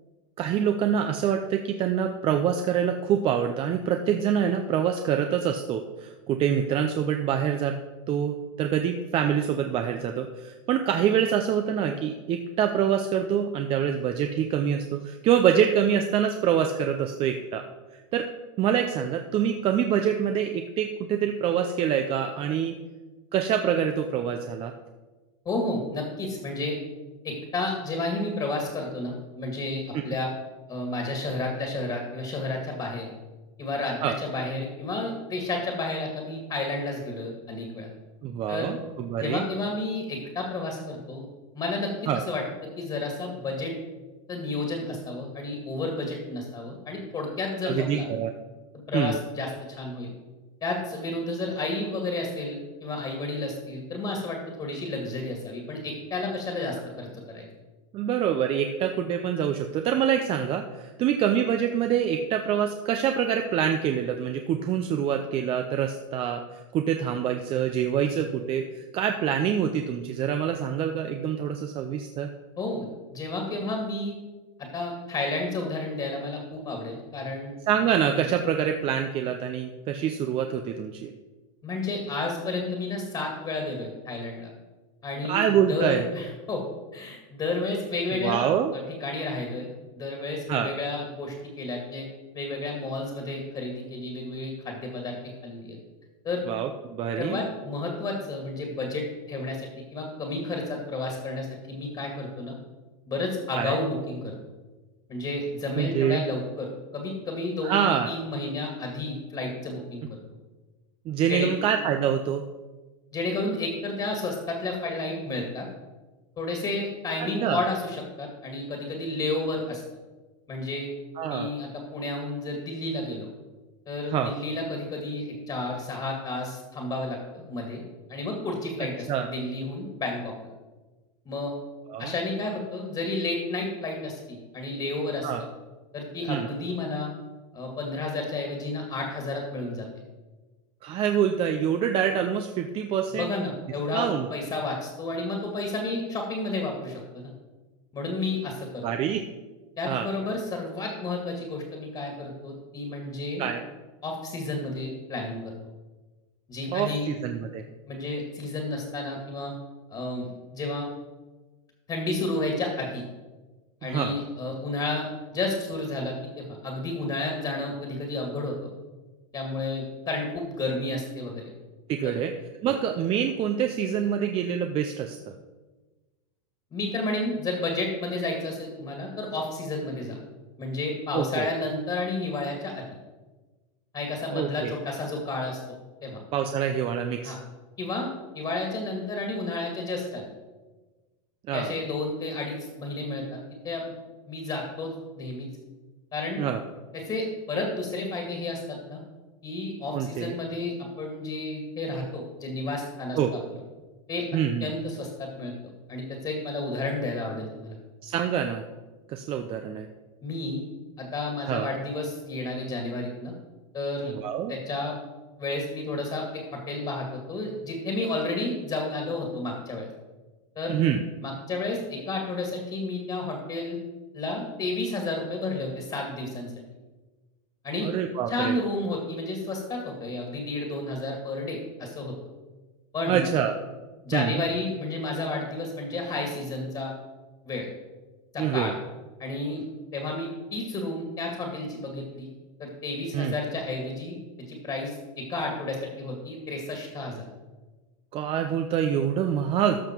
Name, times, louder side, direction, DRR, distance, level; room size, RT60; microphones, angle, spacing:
voice 1, 0.4-7.8 8.1-17.6 18.1-18.3 18.6-22.8 23.3-24.7 34.0-34.2 38.2-39.4 42.1-42.3 47.6-48.3 48.9-49.2 57.9-72.3 77.7-81.1 85.3-86.0 88.2-88.7 90.5-90.7 96.5-97.4 103.6-103.8 105.7-106.2 107.6-108.1 111.1-112.4 117.2-117.6 121.2-121.5 124.1-124.3 129.1-129.3 131.9-132.1 135.2-135.4 136.3-136.5 140.8-143.4 143.9-144.3 148.8-149.2 149.9-150.1 153.4-153.6 156.7-157.6 163.9-164.2 171.9-172.3 172.6-175.3 181.1-181.5 184.3-184.7 186.3-187.3 191.5-191.7 196.4-196.6 199.9-200.3 203.2-203.3 204.3-204.7 208.0-208.6 209.1-209.9 211.5-211.7 214.0-214.5 220.7-221.0 227.8-228.6 233.1-233.5 234.1-234.4 238.4-238.7 243.1-243.3 248.1-249.8, right 9 dB, 30° right, 5 dB, 0.6 m, -26 dB
voice 2, 25.5-26.8 27.2-30.3 30.7-33.1 33.6-37.9 38.5-38.7 39.2-41.3 41.5-42.4 42.8-43.7 44.3-48.1 48.9-50.1 50.6-57.5 72.6-74.1 74.6-77.5 78.2-78.3 81.6-84.5 85.0-86.6 86.9-88.4 88.7-89.7 89.9-92.1 92.3-95.8 96.2-96.4 97.2-102.5 103.1-104.4 105.1-106.7 106.9-107.8 108.1-110.0 111.3-111.5 113.1-115.7 116.4-119.8 120.5-120.9 121.3-123.3 123.9-127.8 128.1-130.3 131.3-131.5 132.0-135.3 135.9-137.1 137.5-139.9 143.1-147.3 147.9-148.9 149.8-153.4 154.0-155.4 156.5-157.1 157.9-159.5 159.9-160.9 161.9-163.0 163.8-165.1 165.3-168.7 169.3-171.5 172.0-172.2 172.6-172.8 176.7-180.2 180.6-182.8 183.9-185.6 186.0-186.2 187.2-187.4 187.8-188.1 188.3-190.3 191.5-193.4 193.6-193.9 194.3-195.5 196.1-196.4 196.9-199.0 199.4-203.2 204.1-204.3 204.6-207.8 210.2-210.6 211.0-213.3 213.7-214.2 214.5-215.0 215.4-219.9 220.6-220.7 221.2-223.8 224.1-226.5 227.6-227.9 228.3-232.1 232.9-233.2 234.0-236.9 237.5-237.7 238.3-238.7 239.2-239.6 239.9-242.3 242.6-244.2 244.5-247.3, left 2 dB, 25° left, 2 dB, 2.1 m, -31 dB
13.5 x 5.7 x 4.5 m, 1.2 s
hypercardioid pair, 125°, 18 cm